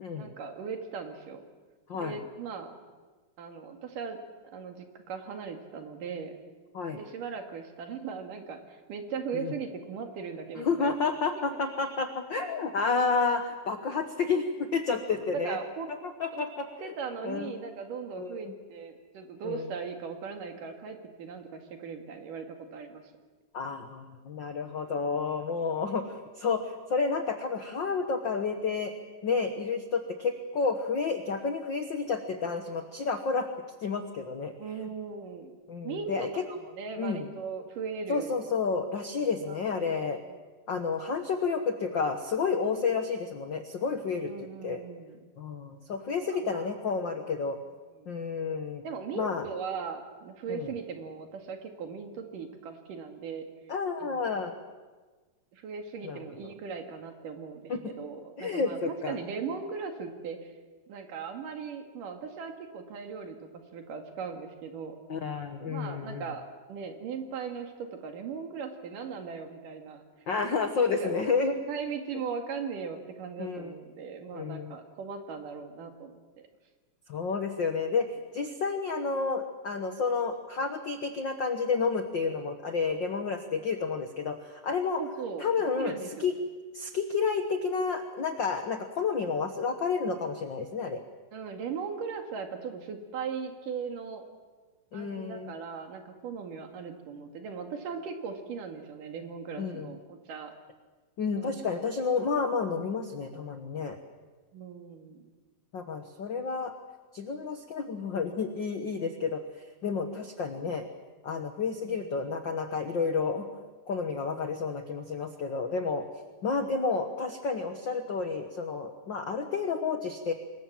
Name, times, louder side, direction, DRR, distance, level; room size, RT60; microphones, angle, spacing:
voice 1, 0.1-1.4 1.9-2.7 3.4-4.2 4.5-6.3 6.9-10.9 15.5-15.9 16.3-16.5 16.8-23.0 34.6-35.5 35.8-38.4 39.2-40.4 40.7-40.9 44.2-45.2 46.3-46.7 48.0-48.1 48.8-53.4 54.0-54.3 55.5-60.5 60.9-65.0 65.7-70.0 71.0-71.1 71.7-76.2 85.0-85.5 85.8-86.3 91.3-94.2 94.9-100.5 101.4-101.6 104.5-105.3 111.7-112.0, right 6 dB, 70° right, 5 dB, 3.6 m, -39 dB
voice 2, 10.6-15.6 16.0-16.9 17.2-17.5 18.1-18.5 19.4-19.7 23.5-28.9 29.2-33.5 33.8-34.5 35.7-36.4 37.0-37.3 38.1-40.2 40.7-44.8 45.4-47.6 48.1-48.8 49.2-49.4 50.5-50.7 53.7-54.5 56.0-56.2 57.7-57.8 58.4-59.2 65.1-66.3 70.3-71.6 73.4-73.7 74.3-74.8 77.1-85.0 85.4-86.3 86.7-91.0 94.9-95.5 99.6-99.9 101.2-104.0 105.7-106.7 107.1-110.8 111.2-113.5 113.9-116.0 116.4-120.3, left 5 dB, 85° left, 7 dB, 1.0 m, -30 dB
25.5 x 21.5 x 7.5 m, 1.3 s
omnidirectional pair, 4.0 m